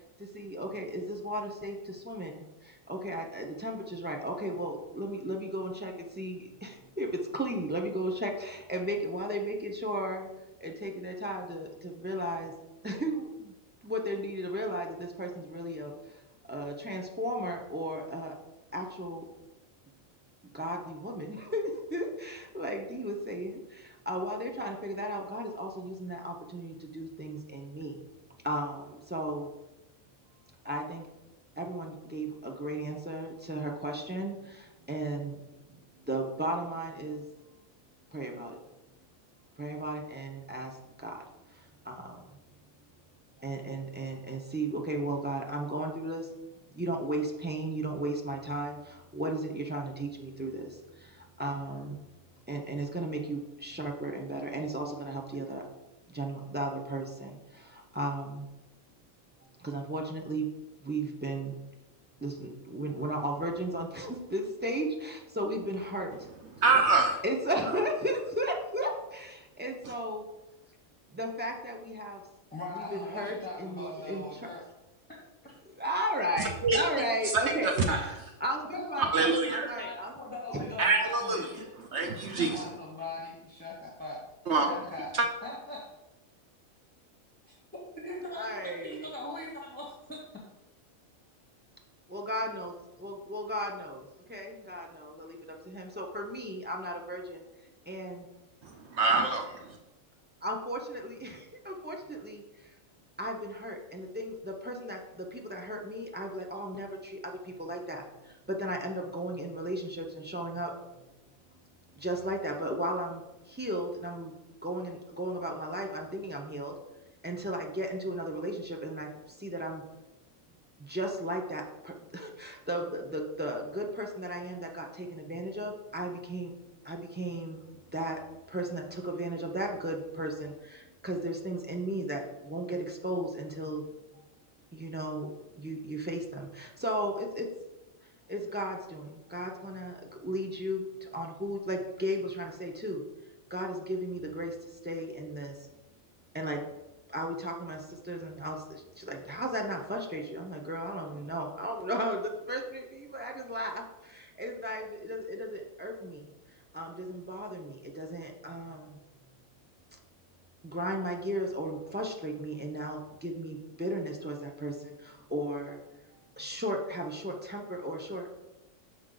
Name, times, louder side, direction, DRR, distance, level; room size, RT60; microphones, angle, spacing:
voice 1, 0.2-10.3 10.6-12.5 12.8-13.5 13.8-16.2 16.5-18.3 18.7-19.3 20.5-28.0 28.4-29.5 30.6-31.1 31.6-35.4 36.1-37.2 38.1-38.6 39.6-41.2 41.5-42.4 43.4-46.3 46.7-52.0 52.5-55.6 56.1-58.5 59.6-60.5 60.8-61.6 62.2-66.3 67.2-70.3 71.1-72.2 72.7-74.5 75.8-77.8 78.4-80.1 80.5-80.7 88.3-89.1 92.1-97.4 97.9-98.3 100.4-102.7 103.2-110.7 112.0-114.3 114.6-116.8 117.2-119.8 120.8-126.5 126.8-127.6 127.9-128.2 128.5-133.9 134.1-134.2 134.7-137.5 138.3-143.0 143.5-145.5 146.3-146.6 147.1-156.3 156.7-159.0 160.6-165.8 166.1-168.3, right 1 dB, 15° right, 1 dB, 0.3 m, -35 dB
voice 2, 66.6-67.2 76.4-76.8 77.3-78.0 79.1-79.7 80.8-81.4 81.9-82.1 82.4-82.6 84.5-84.7 85.1-85.3 98.9-99.6, right 3 dB, 60° right, 4 dB, 0.9 m, -25 dB
voice 3, 72.5-74.6 75.4-75.5 78.2-78.3 78.6-79.1 79.8-81.5 82.4-84.2 84.7-85.2 85.4-85.9 87.5-87.6 88.0-90.4, left 2 dB, 10° left, -3 dB, 0.8 m, -40 dB
6.3 x 5.0 x 3.8 m, 0.97 s
omnidirectional pair, 1.5 m